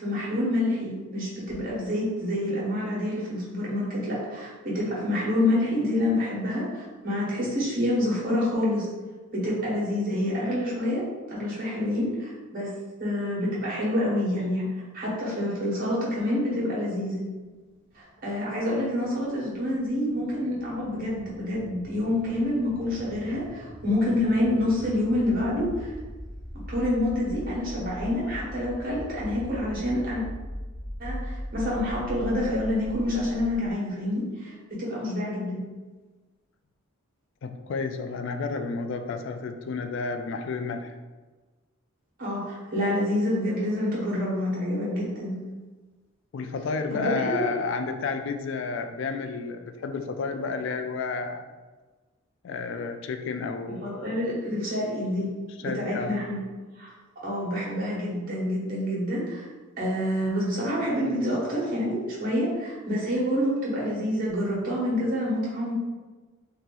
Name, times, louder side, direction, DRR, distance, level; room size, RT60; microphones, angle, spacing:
voice 1, 0.0-8.9 9.3-12.7 13.0-17.2 17.9-26.0 26.5-30.2 31.0-35.6 42.2-45.4 46.9-47.4 53.7-55.3 55.6-56.4 56.8-56.9 57.2-59.5 59.8-65.7, left 1 dB, 45° right, -6 dB, 1.3 m, -27 dB
sound 1, 17.8-33.7, equal, 5° left, 1.0 m, -40 dB
voice 2, 37.4-41.0 46.3-51.4 52.4-54.2 55.6-56.2, left 4 dB, 60° left, 7 dB, 0.3 m, -31 dB
2.8 x 2.8 x 3.8 m, 1.3 s
head